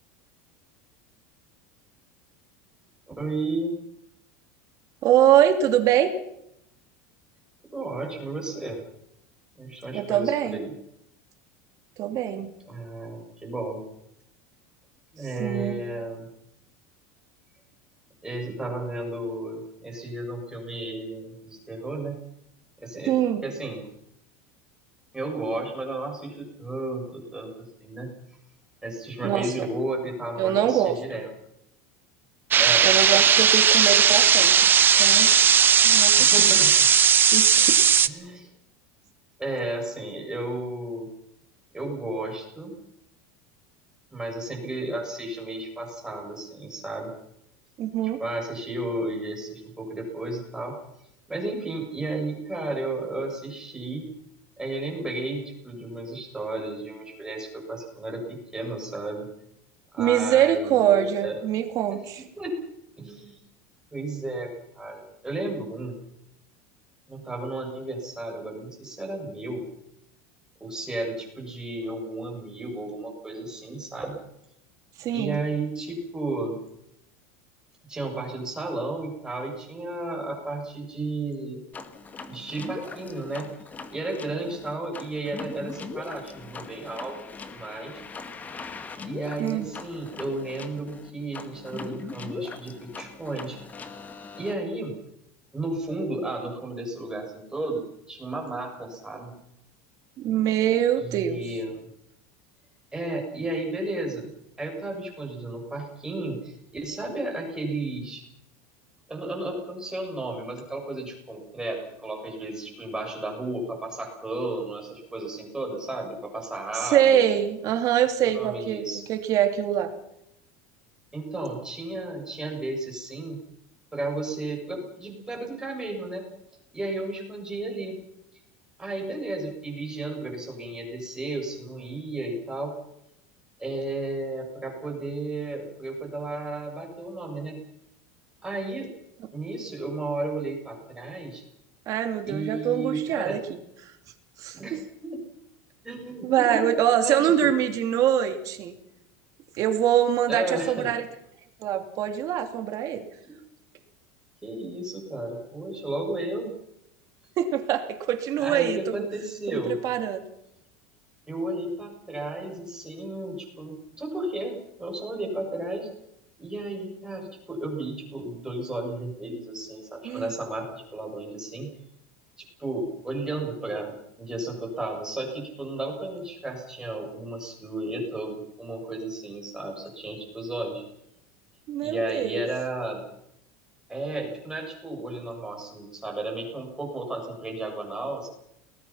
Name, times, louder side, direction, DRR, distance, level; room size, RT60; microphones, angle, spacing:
voice 1, 3.2-3.8 7.7-8.8 9.6-10.7 12.7-13.9 15.1-16.3 18.2-22.2 22.8-23.1 23.4-23.8 25.1-28.1 28.8-31.3 32.6-32.9 36.2-36.7 38.0-38.5 39.4-41.1 41.7-42.7 44.1-47.1 48.2-50.8 51.3-54.0 54.6-59.3 59.9-61.4 62.4-62.6 63.0-63.4 63.9-65.9 67.1-69.6 70.6-74.2 75.1-76.6 77.9-81.6 82.3-83.5 83.9-88.0 89.0-93.6 94.4-94.9 95.5-97.8 98.1-99.3 101.0-101.9 102.9-104.3 104.6-108.2 109.1-117.3 118.2-119.0 121.1-123.4 123.9-126.2 126.7-128.0 128.8-132.7 133.6-137.6 138.4-138.9 139.3-141.4 142.3-143.4 144.5-145.2 145.8-146.7 147.0-147.5 150.3-150.9 153.3-153.4 154.4-156.5 158.4-159.8 161.3-165.9 166.4-171.7 172.4-180.8 181.8-183.0 183.9-188.3, right 2 dB, 10° right, 1 dB, 7.2 m, -33 dB
voice 2, 5.0-6.1 9.9-10.6 12.0-12.5 15.4-15.8 23.1-23.4 29.2-29.7 30.4-31.0 32.8-35.3 35.8-36.6 37.3-37.8 47.8-48.2 60.0-62.2 75.0-75.4 89.4-89.7 100.2-101.5 116.7-119.9 141.9-143.4 143.8-143.9 144.4-144.8 146.2-148.8 149.5-151.0 151.6-153.0 157.4-159.0 159.7-160.2 170.0-170.3 181.7-182.4, right 10 dB, 45° right, 6 dB, 3.1 m, -24 dB
sound 1, 32.5-38.1, right 8 dB, 25° right, 0.8 m, -17 dB
sound 2, 81.7-94.5, left 4 dB, 20° left, 2.1 m, -40 dB
29.5 x 20.5 x 5.9 m, 0.79 s
supercardioid pair, 140°, 8 cm